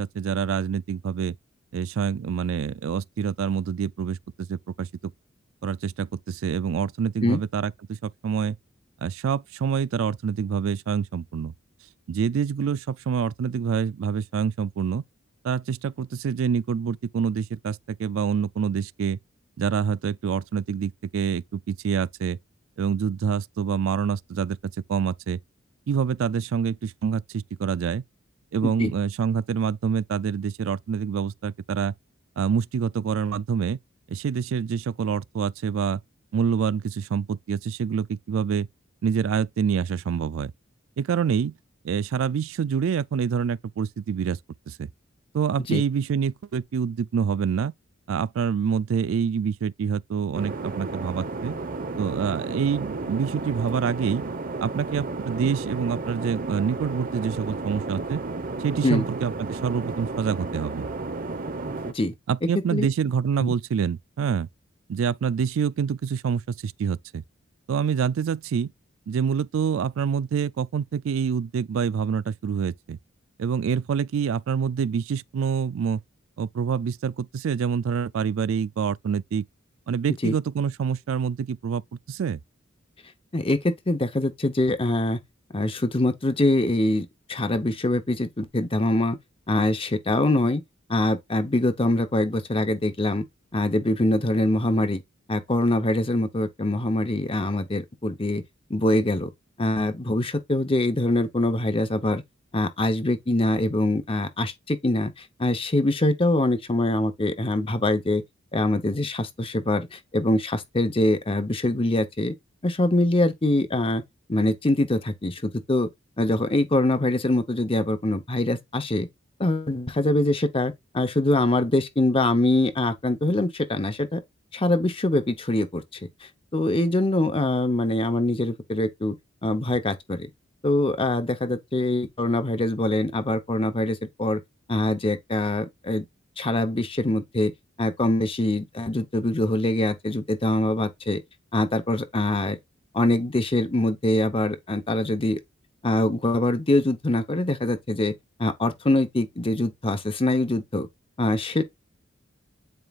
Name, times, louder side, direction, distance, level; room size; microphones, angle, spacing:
voice 1, 0.0-1.3 1.7-4.2 4.5-5.1 5.6-7.7 8.0-8.6 9.0-11.5 12.1-15.0 15.4-19.2 19.6-22.4 22.8-25.4 25.9-28.0 28.5-31.9 32.4-33.8 34.1-36.0 36.3-38.7 39.0-40.5 41.0-41.5 41.8-44.4 44.7-44.9 45.3-47.7 48.1-51.5 52.0-54.2 54.6-58.2 58.6-60.9 62.3-64.5 64.9-67.2 67.7-68.7 69.1-73.0 73.4-76.0 76.4-79.4 79.9-82.4, right 7 dB, 80° right, 0.4 m, -26 dB
voice 2, 28.6-28.9 45.7-45.8 58.8-59.1 61.9-62.1 62.4-62.9 63.4-63.5 80.2-80.3 83.3-85.2 85.5-89.2 89.5-90.6 90.9-93.2 93.5-95.0 95.3-98.4 98.7-99.3 99.6-102.2 102.5-108.2 108.5-112.3 112.6-114.0 114.3-115.9 116.2-119.1 119.4-124.2 124.5-125.8 126.2-129.2 129.4-130.3 130.6-134.4 134.7-136.0 136.4-137.5 137.8-141.2 141.5-142.6 142.9-145.4 145.8-148.1 148.4-150.9 151.2-151.6, left 1 dB, 25° left, 0.9 m, -24 dB
sound 1, 50.3-61.9, right 3 dB, 45° right, 1.0 m, -33 dB
9.3 x 4.8 x 2.4 m
head